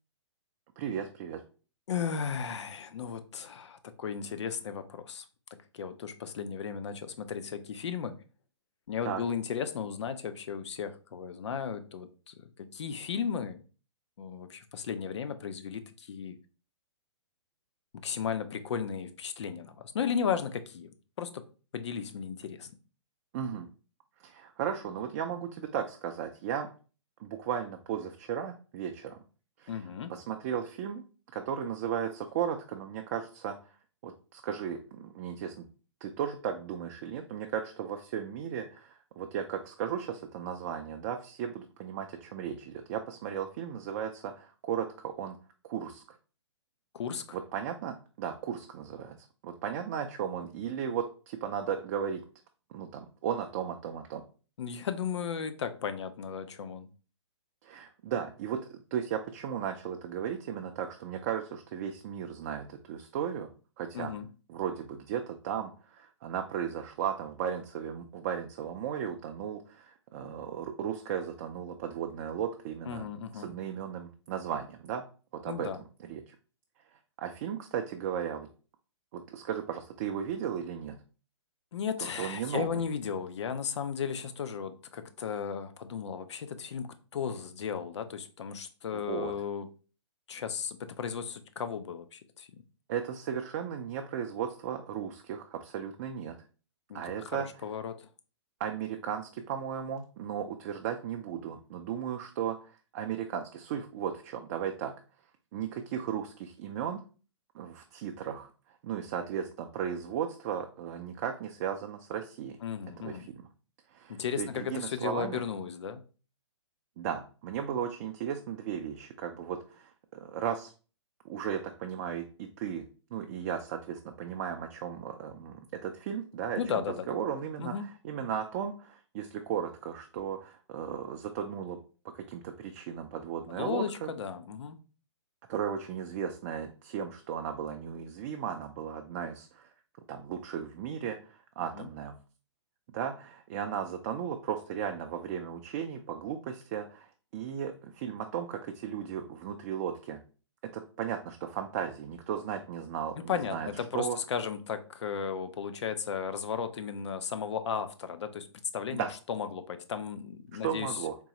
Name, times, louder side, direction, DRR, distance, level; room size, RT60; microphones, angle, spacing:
voice 1, 0.8-1.4 9.0-9.2 23.3-23.7 24.2-26.7 27.2-29.2 29.6-29.8 30.1-31.0 31.3-33.6 34.0-35.6 36.0-45.4 45.6-46.0 47.3-49.2 49.4-52.2 52.7-54.2 57.6-63.5 63.8-64.1 64.5-73.0 73.3-75.0 75.4-75.7 76.1-76.3 77.2-78.5 79.1-81.0 82.0-82.8 88.9-89.3 92.9-96.3 96.9-97.5 98.6-102.6 102.9-104.9 105.5-107.0 107.5-108.5 108.8-112.6 113.0-113.4 113.9-115.4 117.0-120.7 121.2-122.8 123.1-131.8 132.1-134.1 135.5-139.7 140.1-141.2 141.6-142.2 142.9-150.2 150.7-154.2 159.0-159.1 160.6-161.1, right 8 dB, 35° right, 4 dB, 0.4 m, -35 dB
voice 2, 1.9-5.2 5.7-8.1 8.9-13.6 14.2-16.3 18.0-20.9 21.2-21.4 21.7-22.7 29.7-30.1 46.9-47.4 54.6-56.9 63.9-64.3 72.9-73.5 75.5-75.8 81.7-89.7 90.3-92.5 96.9-98.1 112.6-113.2 114.1-116.0 126.6-127.2 127.6-127.8 133.5-134.8 141.7-141.9 153.3-158.5 158.7-161.0, left 7 dB, 65° left, 10 dB, 0.6 m, -35 dB
3.7 x 3.0 x 2.9 m, 0.36 s
hypercardioid pair, 140°, 16 cm